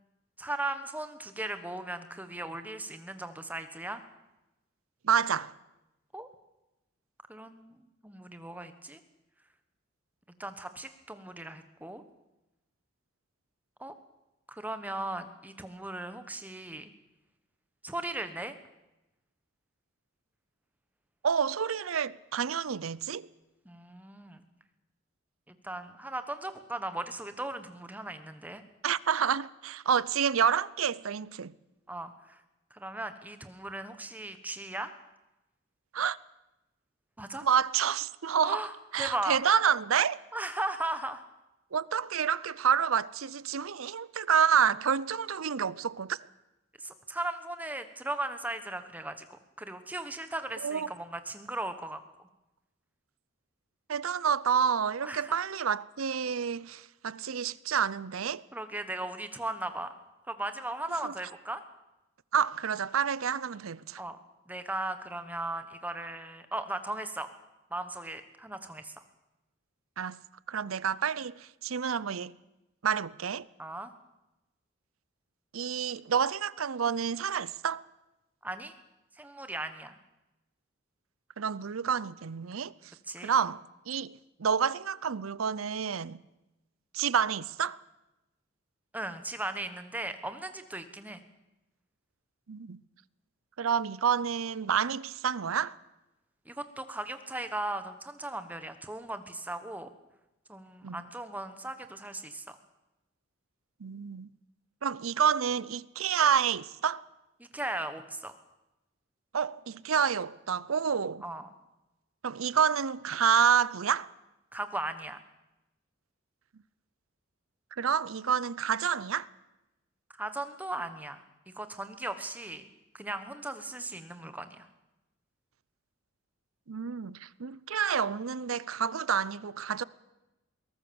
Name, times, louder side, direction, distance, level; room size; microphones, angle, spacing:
voice 1, 0.4-4.0 6.1-6.3 7.3-7.8 8.0-9.0 10.4-12.0 13.8-13.9 14.5-16.9 17.8-18.5 23.6-24.4 25.5-28.6 31.9-32.4 32.7-34.9 37.2-37.5 38.4-39.4 40.3-41.2 46.8-52.0 55.0-55.4 58.5-59.9 60.3-61.6 64.0-64.2 64.5-67.3 67.7-68.9 73.6-73.9 78.4-78.7 79.2-80.0 83.1-83.3 88.9-91.2 96.5-99.9 100.5-102.4 107.5-108.3 111.2-111.5 114.5-115.2 120.2-121.2 121.5-122.7 122.9-124.7, right 2 dB, 10° right, 1.3 m, -37 dB
voice 2, 5.0-5.5 21.2-23.3 28.8-31.5 35.9-36.2 37.4-38.6 38.9-40.2 41.7-46.2 50.6-50.9 53.9-58.4 61.0-61.1 62.3-64.0 70.0-70.2 70.5-72.3 72.8-73.5 75.5-77.8 81.4-82.7 83.2-86.2 86.9-87.8 92.5-92.8 93.6-95.7 100.8-101.0 103.8-104.3 104.8-107.0 109.3-111.2 112.2-114.1 117.8-119.3 126.7-129.8, right 7 dB, 90° right, 0.6 m, -28 dB
22.0 x 18.5 x 7.1 m
head